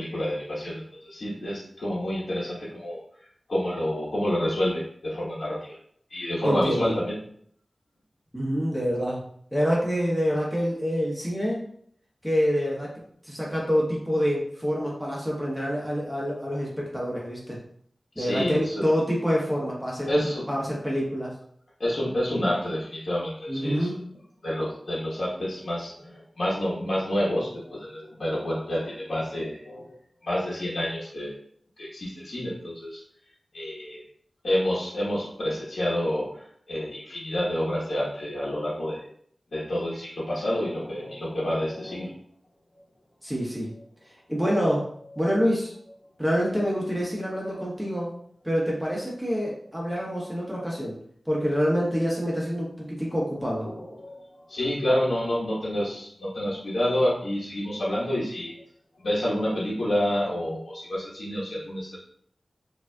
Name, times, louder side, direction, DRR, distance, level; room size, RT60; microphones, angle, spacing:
voice 1, 0.0-3.0 3.5-5.6 6.1-7.1 18.2-18.8 20.1-20.5 21.8-23.9 24.4-30.0 30.2-31.3 31.8-33.0 33.5-34.0 34.4-39.0 39.5-42.1 53.4-58.6 59.0-62.0, left 1 dB, 75° left, -8 dB, 1.2 m, -28 dB
voice 2, 6.4-6.9 8.3-9.2 9.5-11.6 12.2-12.9 13.2-17.6 18.2-20.1 20.5-21.3 23.5-23.9 43.2-43.7 44.3-44.9 45.2-45.7 46.2-48.1 48.4-50.9 51.3-53.7, equal, ahead, -4 dB, 1.1 m, -26 dB
5.1 x 2.7 x 2.3 m, 0.63 s
wide cardioid pair, 85°, 0 cm